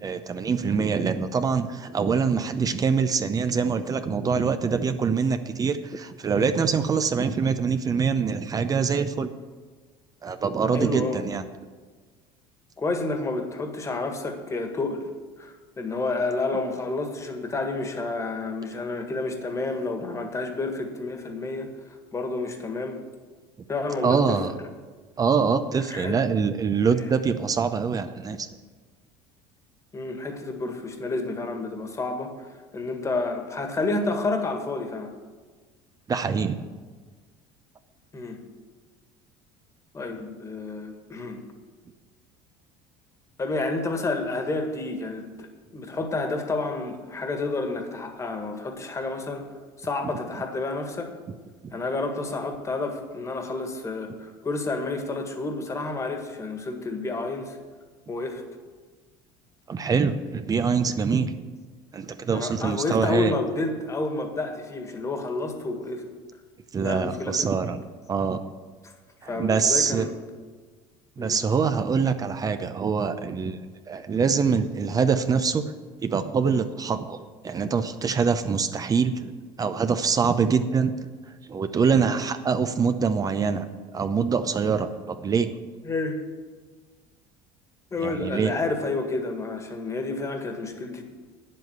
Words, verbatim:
ثمانين في المية، لان طبعا اولا محدش كامل، ثانيا زي ما قلت لك موضوع الوقت ده بياكل منك كتير، فلو لقيت نفسي مخلص سبعين في المية ثمانين في المية من الحاجه زي الفل ببقى راضي جدا ايوه يعني. كويس انك ما بتحطش على نفسك تقل، ان هو لا لو ما خلصتش البتاع دي مش ه... مش انا كده مش تمام، لو ما عملتهاش بيرفكت مية في المية برضه مش تمام. فعلا الموضوع اه بتفرق. اه اه بتفرق، لا ال- اللود ده بيبقى صعب قوي على الناس. مم، حته البروفيشناليزم فعلا بتبقى صعبه، ان انت هتخليها تاخرك على الفاضي فعلا. ده حقيقي. مم. طيب آه، طب يعني انت مثلا الاهداف دي كانت بتحط اهداف طبعا حاجه تقدر انك تحققها، ما بتحطش حاجه مثلا صعبه تتحدى بيها نفسك؟ انا جربت اصلا احط هدف ان انا اخلص آه، كورس الماني في ثلاث شهور، بصراحه ما عرفتش، يعني وصلت البي اينز ووقفت. طب حلو، البي اينس جميل، انت كده انا وصلت آه، وقفت لمستوى اول ما هايل. بديت، اول ما بدات فيه، مش اللي هو خلصت ووقفت. ده لا المشكله في ال... خسارة اه. فبالنسبه لي بس كان بس مم. هو هقول لك على حاجة، هو ال... لازم ال- الهدف نفسه يبقى قابل للتحقق، يعني انت ما تحطش هدف مستحيل او هدف صعب جدا وتقول انا هحققه في مدة معينة او مدة قصيرة. طب ليه؟ إيه. يعني انا ليه؟ عارف، ايوه كده، ما عشان هي دي فعلا كانت مشكلتي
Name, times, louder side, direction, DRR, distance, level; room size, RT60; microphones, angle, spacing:
voice 1, 0.0-9.3 10.2-11.4 24.0-24.5 25.2-28.5 36.1-36.6 59.7-61.4 61.9-63.3 66.7-67.8 68.1-68.4 69.2-70.1 71.2-73.6 73.9-75.6 76.0-77.2 77.4-79.3 79.6-80.9 81.5-83.7 83.9-85.5 88.0-88.5, right 5 dB, 30° right, 9 dB, 0.7 m, -24 dB
voice 2, 10.7-11.2 12.8-15.1 15.4-23.0 23.7-24.4 25.9-26.2 29.9-32.3 32.7-35.1 38.1-38.4 39.9-41.4 43.4-49.5 49.8-51.1 51.7-57.6 58.1-58.4 62.3-66.0 66.8-67.5 69.2-70.1 71.2-71.4 85.8-86.2 87.9-91.0, left 3 dB, 25° left, 5 dB, 1.8 m, -30 dB
9.2 x 7.7 x 8.0 m, 1.4 s
supercardioid pair, 105°, 13 cm